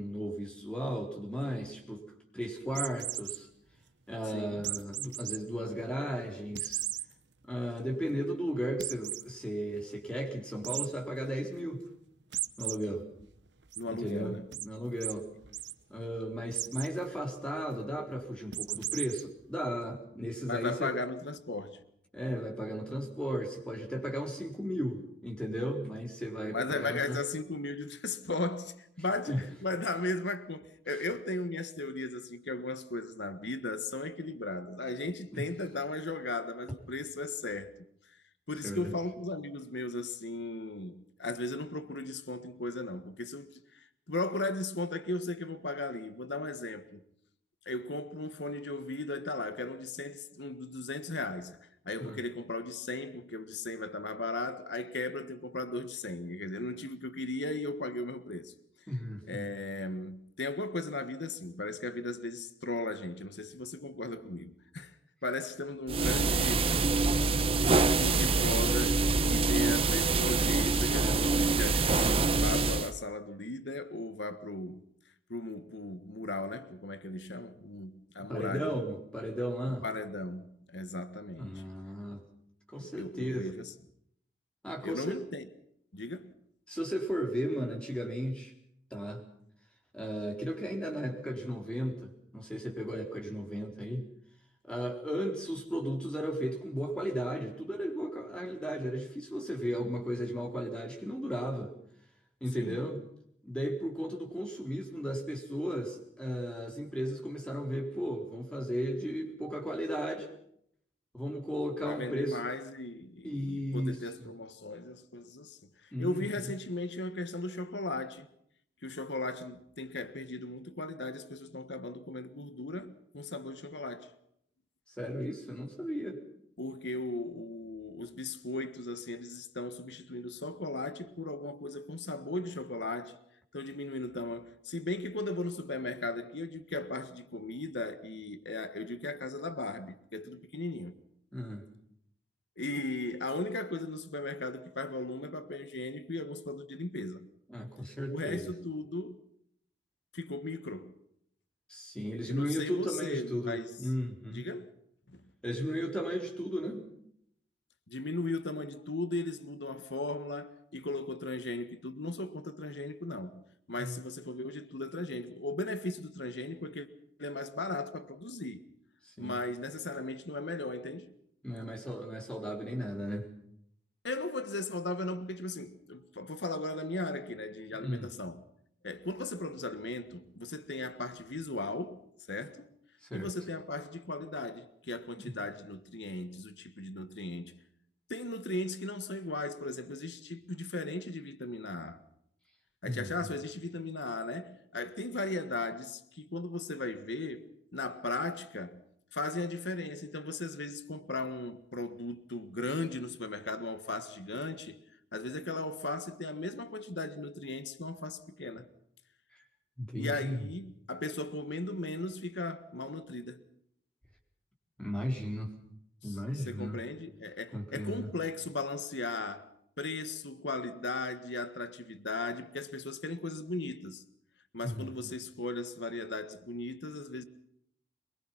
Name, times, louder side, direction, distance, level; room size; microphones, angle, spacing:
voice 1, 0.0-2.0 2.3-3.5 4.1-6.8 7.5-11.8 12.6-13.0 14.0-15.3 15.9-20.9 22.1-27.2 29.2-29.4 30.9-31.0 35.3-35.5 38.6-38.9 52.0-52.2 58.9-59.5 78.3-79.8 81.4-82.2 82.7-83.5 84.6-85.2 86.7-88.5 88.9-89.2 89.9-94.0 94.7-101.7 102.4-103.0 103.4-110.3 111.1-112.4 113.2-114.3 115.9-116.2 125.0-126.2 141.3-141.7 147.5-148.5 151.7-154.4 155.4-156.9 163.8-163.9 169.0-169.3 171.4-173.3 177.8-178.1 183.1-183.3 185.2-185.3 192.8-193.1 209.8-210.4 214.8-215.5 216.0-216.8 217.5-218.1 224.6-224.9, equal, 5° left, 4.1 m, -35 dB
Cat Toy, 2.7-3.4 4.6-5.4 5.8-5.9 6.5-7.0 7.5-7.6 7.9-8.0 8.8-9.2 10.6-10.9 12.3-12.7 13.2-13.8 14.5-14.7 15.0-15.1 15.4-15.7 16.5-16.9 18.5-19.2, right 13 dB, 90° right, 1.1 m, -35 dB
voice 2, 4.3-4.6 13.8-14.5 20.5-21.8 26.5-37.7 38.5-47.0 47.6-51.6 51.8-58.5 59.3-64.9 65.2-66.7 67.9-74.8 75.3-78.7 79.8-81.6 82.8-83.7 84.8-85.5 85.9-86.3 102.5-102.8 111.8-118.3 118.8-124.1 126.6-133.2 133.5-140.9 142.6-147.3 148.1-149.2 150.1-150.9 152.3-153.8 154.3-154.7 155.1-155.2 157.9-163.4 163.7-166.9 167.2-168.6 169.2-171.1 174.0-178.4 178.8-182.0 182.3-182.7 183.1-187.6 188.1-192.0 192.8-198.8 199.1-204.8 205.1-208.7 210.0-213.4 216.0-219.5 219.8-224.0 224.5-227.2, left 2 dB, 85° left, 1.5 m, -37 dB
sound 1, 65.9-72.9, right 3 dB, 30° right, 0.9 m, -26 dB
23.0 x 22.5 x 5.8 m
head